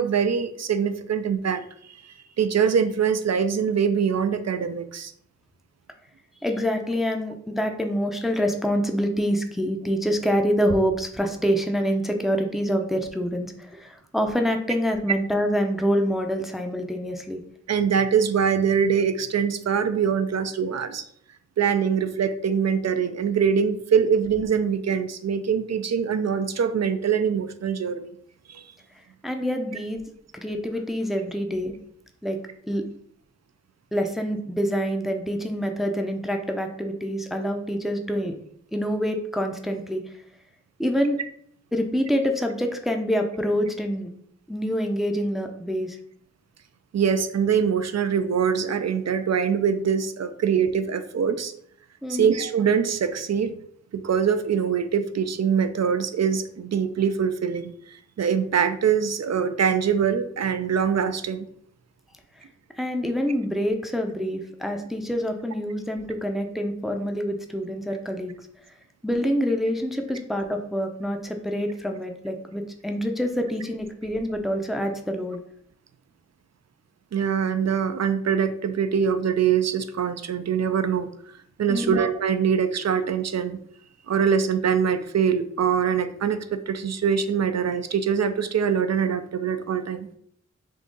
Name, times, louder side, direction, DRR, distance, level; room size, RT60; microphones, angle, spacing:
voice 1, 0.0-1.6 2.0-5.1 17.7-21.0 21.6-28.1 28.5-28.6 46.9-51.5 52.1-53.6 53.9-57.7 58.2-61.5 77.1-81.1 81.6-83.6 84.1-90.1, right 7 dB, 60° right, 10 dB, 0.4 m, -23 dB
voice 2, 6.4-17.4 29.2-30.0 30.3-31.7 32.2-32.4 32.7-32.9 33.9-38.3 38.7-40.0 40.8-41.2 41.7-44.1 44.5-46.0 52.0-52.3 62.8-68.3 69.0-75.4 81.7-82.0, equal, ahead, 4 dB, 0.6 m, -26 dB
3.7 x 2.7 x 3.8 m, 0.65 s
cardioid pair, 45°, 31 cm